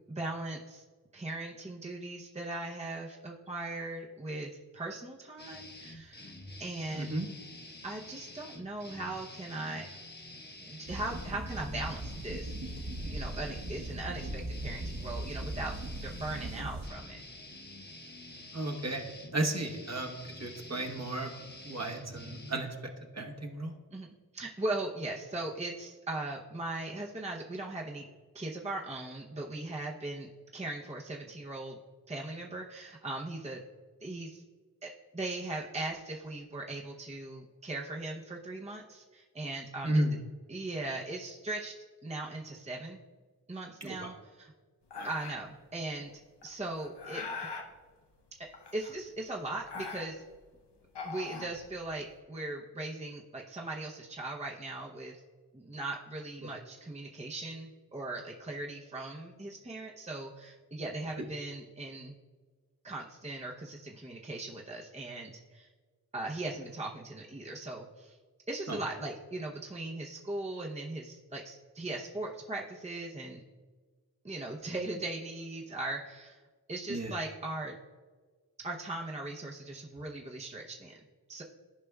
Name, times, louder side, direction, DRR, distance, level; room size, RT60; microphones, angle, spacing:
voice 1, 0.1-0.8 1.1-6.2 6.6-7.1 7.8-9.9 10.6-12.6 13.0-17.2 23.9-24.1 24.3-28.1 28.3-31.8 32.1-33.6 34.0-34.4 34.8-40.0 40.5-41.7 42.0-43.0 43.5-44.5 45.0-46.1 46.4-47.5 48.7-50.2 51.0-55.2 55.5-62.2 62.8-65.7 66.1-68.2 68.5-73.4 74.2-76.4 76.7-77.8 78.6-81.0 81.3-81.4, right 2 dB, 15° right, -1 dB, 0.8 m, -39 dB
sound 1, 5.4-22.5, left 1 dB, 25° left, 1.0 m, -48 dB
voice 2, 6.9-7.3 18.5-21.3 21.6-22.7 23.1-23.7 39.8-40.2 43.8-44.1 44.9-45.1 68.7-68.8 76.9-77.1, right 1 dB, 40° right, 2 dB, 1.1 m, -33 dB
sound 2, 10.9-16.9, right 1 dB, 55° right, 1.3 m, -39 dB
sound 3, 44.9-45.6 46.4-47.7 48.5-49.2 49.5-50.4 50.8-52.1, left 4 dB, 90° left, 0.8 m, -42 dB
14.5 x 5.1 x 2.3 m, 1.4 s
wide cardioid pair, 50°, 40 cm